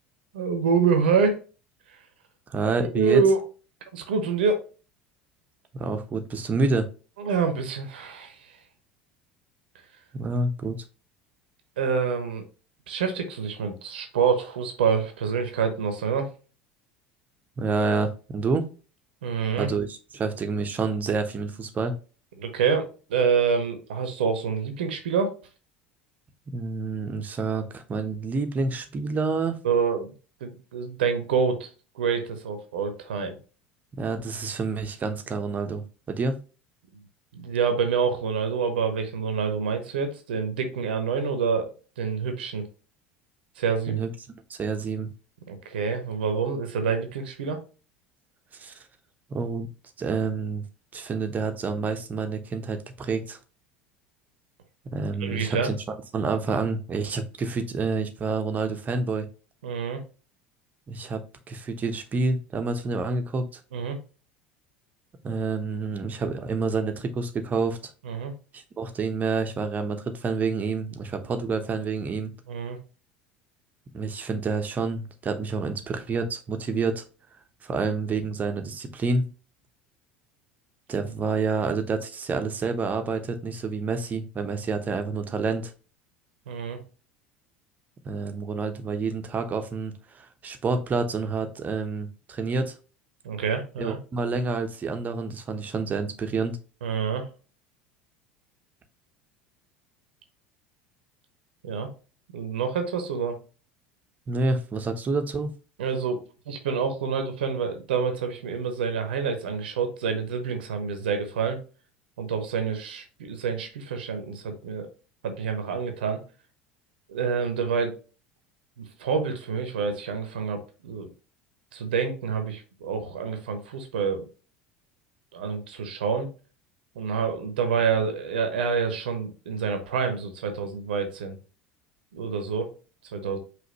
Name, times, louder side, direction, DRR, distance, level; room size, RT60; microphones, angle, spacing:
voice 1, 0.3-1.4 1.9-2.0 2.9-3.4 3.9-4.6 7.2-8.6 11.8-12.4 12.9-16.3 19.2-19.7 22.4-25.4 29.6-30.1 30.4-31.7 31.9-33.4 37.3-42.7 43.6-44.0 45.5-47.6 55.2-55.7 59.6-60.0 63.7-64.0 68.0-68.3 72.5-72.8 86.5-86.8 93.2-94.0 96.8-97.3 101.6-101.9 102.3-103.4 105.8-111.6 112.2-114.9 115.2-116.2 117.1-118.0 118.8-121.1 121.7-124.2 125.3-126.3 126.9-131.4 132.1-132.7 133.1-133.4, right 6 dB, 70° right, 7 dB, 0.9 m, -27 dB
voice 2, 2.5-3.2 5.7-6.9 10.1-10.8 17.6-18.7 19.6-21.9 26.5-29.6 34.0-36.4 43.9-44.1 44.5-45.1 48.5-48.8 49.3-49.7 50.0-50.6 50.9-53.4 54.9-59.3 60.9-63.6 65.2-67.8 68.5-72.3 73.9-77.0 77.6-79.3 80.9-85.7 88.0-92.7 93.8-96.6 104.3-105.5, right 4 dB, 30° right, 7 dB, 0.9 m, -28 dB
5.1 x 3.2 x 3.0 m, 0.34 s
figure-of-eight pair, 70°, 6 cm